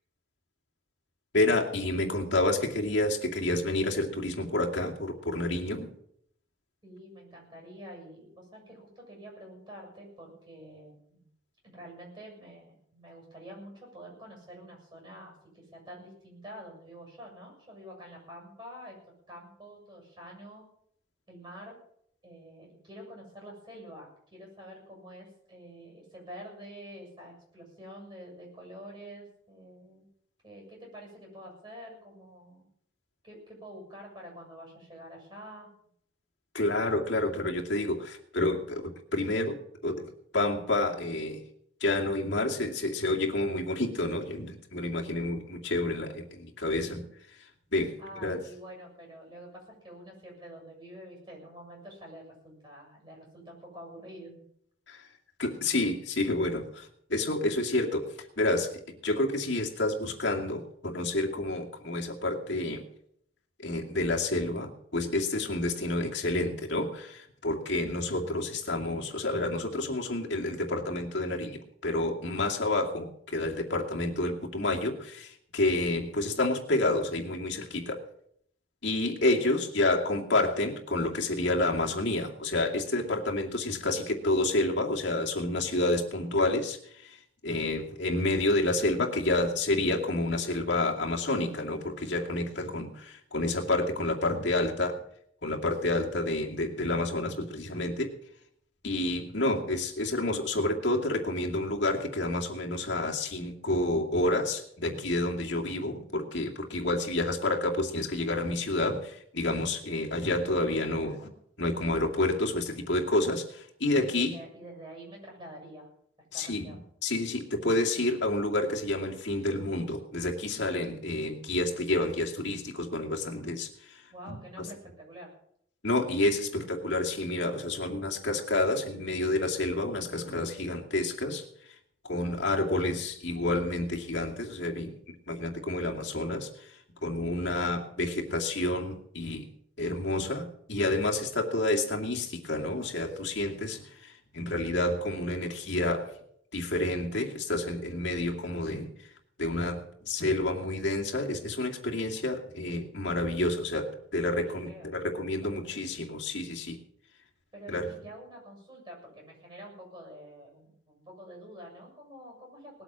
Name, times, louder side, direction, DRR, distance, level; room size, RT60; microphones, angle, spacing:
voice 1, 1.3-5.9 36.5-41.4 41.8-47.0 47.7-48.4 54.9-55.0 55.4-58.1 58.4-62.8 63.6-78.0 78.8-87.2 87.4-95.0 95.4-98.1 98.8-111.1 111.6-114.4 116.3-124.6 125.8-131.5 132.0-139.5 139.8-146.1 146.5-148.9 149.4-156.8 157.7-157.9, left 2 dB, 60° left, 0 dB, 2.4 m, -29 dB
voice 2, 6.8-11.3 11.6-19.0 19.3-20.7 21.3-21.8 22.2-30.1 30.4-32.7 33.2-35.7 48.0-54.4 111.0-111.4 114.1-115.9 116.3-116.8 124.1-125.3 154.3-154.9 155.4-155.9 157.5-162.8, equal, 25° right, 0 dB, 7.1 m, -47 dB
19.5 x 8.1 x 7.5 m, 0.70 s
head